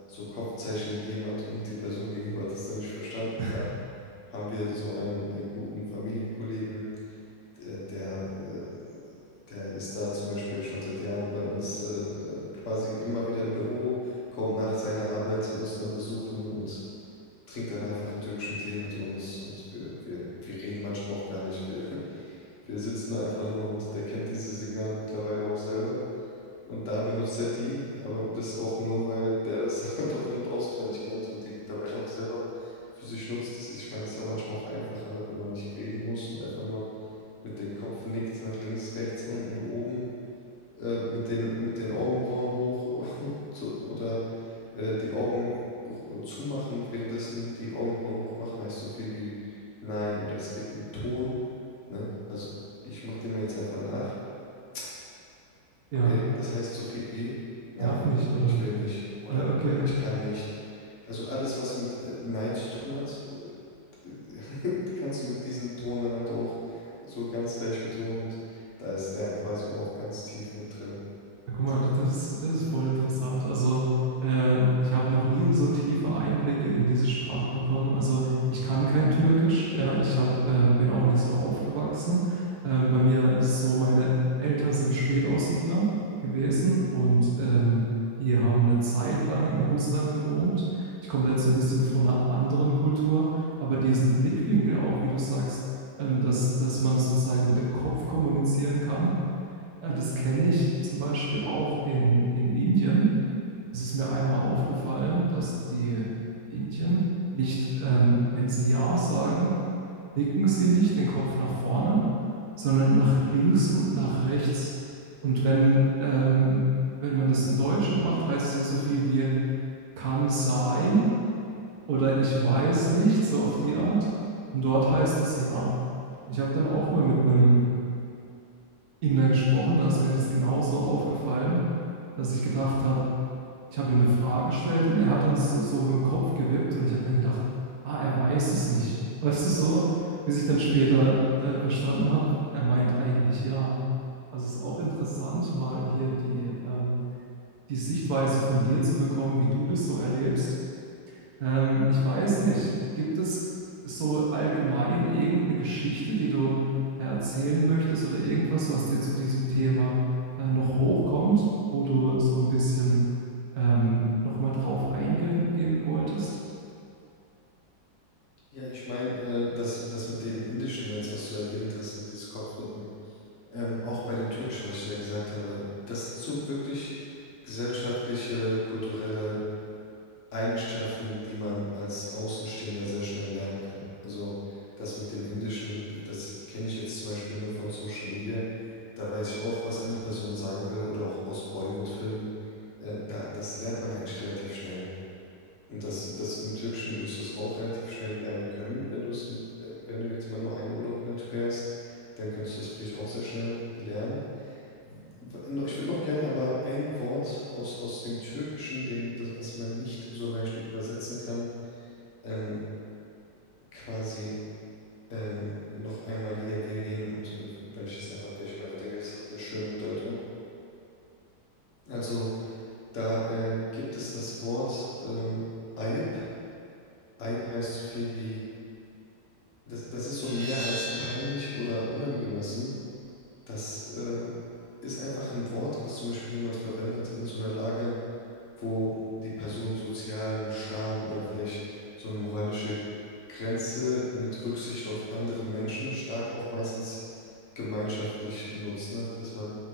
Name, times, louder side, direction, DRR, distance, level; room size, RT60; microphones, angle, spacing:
voice 1, 0.1-3.7 4.3-6.8 7.6-9.2 9.5-16.8 17.5-22.4 22.7-26.0 26.6-36.8 37.4-40.1 40.7-45.5 45.8-51.3 51.9-52.5 52.8-54.1 54.7-54.8 56.0-57.3 57.7-58.0 58.4-59.4 59.8-60.4 60.7-63.5 64.0-71.0 71.8-71.9 141.5-141.6 168.5-172.9 173.5-176.9 177.4-179.4 180.3-188.4 189.0-192.2 192.8-194.9 195.7-201.9 202.2-204.6 204.8-211.5 212.2-212.6 213.7-214.3 215.1-220.2 221.8-222.6 222.9-225.4 225.8-226.2 227.2-228.4 229.7-232.7 233.5-234.4 234.8-238.0 238.6-242.8 243.3-246.9 247.5-249.5, left 1 dB, 45° left, -7 dB, 1.5 m, -33 dB
voice 2, 57.8-58.6 59.3-59.9 71.5-74.0 74.2-85.9 86.2-87.8 88.2-95.6 96.0-99.1 99.8-103.1 103.7-107.0 107.3-109.5 110.2-112.0 112.6-114.7 115.2-116.6 117.0-119.4 120.0-121.0 121.9-124.1 124.5-125.7 126.3-127.6 129.0-131.7 132.2-133.1 133.7-137.4 137.8-139.9 140.3-143.8 144.3-147.0 147.7-150.5 151.4-153.4 153.8-156.7 157.0-160.0 160.4-161.4 161.7-163.0 163.5-166.3, right 2 dB, 55° right, -6 dB, 1.6 m, -25 dB
sound 1, 230.2-235.6, left 1 dB, 40° right, 1.4 m, -41 dB
6.0 x 4.4 x 3.9 m, 2.5 s
omnidirectional pair, 2.0 m